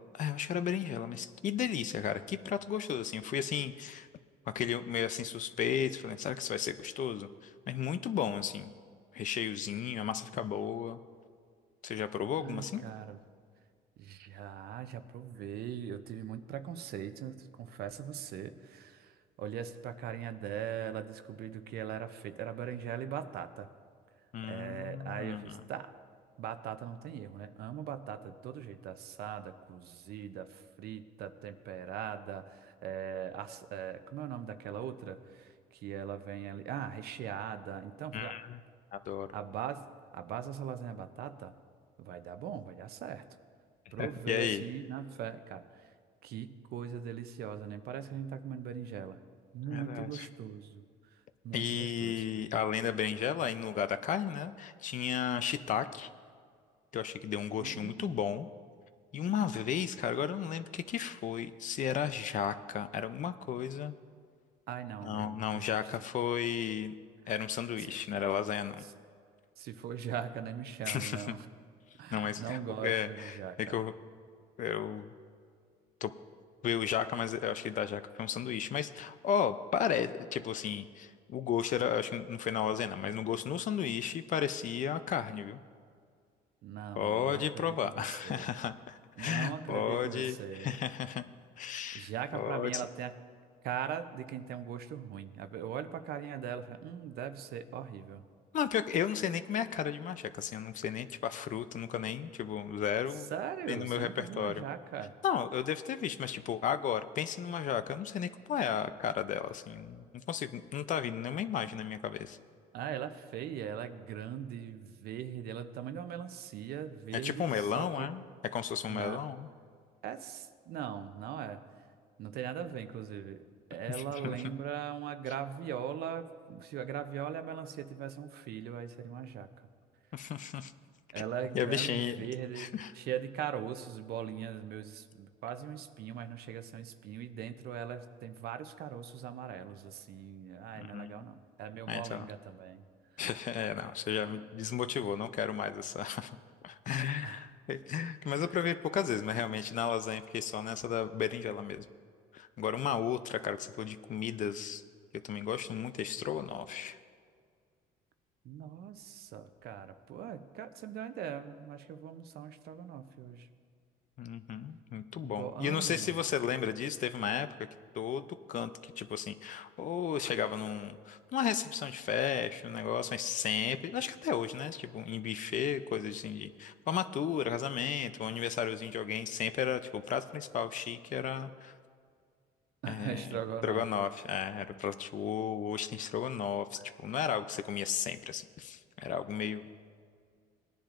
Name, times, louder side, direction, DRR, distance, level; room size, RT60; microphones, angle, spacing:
voice 1, 0.1-4.1 4.5-8.7 9.1-11.0 11.8-12.8 24.3-25.6 38.1-38.6 38.9-39.3 44.0-44.6 49.7-50.3 51.5-56.1 56.9-58.5 59.1-63.9 65.0-66.9 67.3-68.8 70.9-71.4 72.1-73.9 74.6-75.1 76.0-76.1 76.6-85.6 87.0-91.3 91.6-92.8 98.5-103.3 103.7-104.6 105.2-112.4 117.1-118.2 118.5-119.5 123.9-124.4 130.1-130.7 131.5-132.3 132.5-132.9 140.7-141.2 141.9-142.3 143.2-146.4 146.6-151.9 152.3-154.8 155.2-157.0 164.2-167.5 167.9-181.7 182.9-183.4 183.6-189.6, left 9 dB, 50° left, 13 dB, 0.5 m, -34 dB
voice 2, 12.4-13.2 14.0-23.7 24.5-25.9 26.4-38.4 39.3-39.9 40.1-41.5 42.0-43.2 43.9-45.9 46.2-49.2 49.5-50.8 51.4-52.1 57.6-58.1 64.7-65.8 69.6-71.4 72.0-73.8 86.6-88.5 89.2-90.7 91.9-93.1 93.6-98.2 103.3-105.1 112.7-118.1 118.9-119.2 120.0-121.6 122.2-123.4 123.7-129.5 131.1-142.8 144.2-144.4 147.2-147.4 148.4-148.5 158.4-163.5 165.2-166.2 182.8-183.8 186.8-186.9, right 9 dB, 70° right, 11 dB, 0.6 m, -40 dB
19.0 x 10.0 x 2.5 m, 2.1 s
cardioid pair, 110°, 17 cm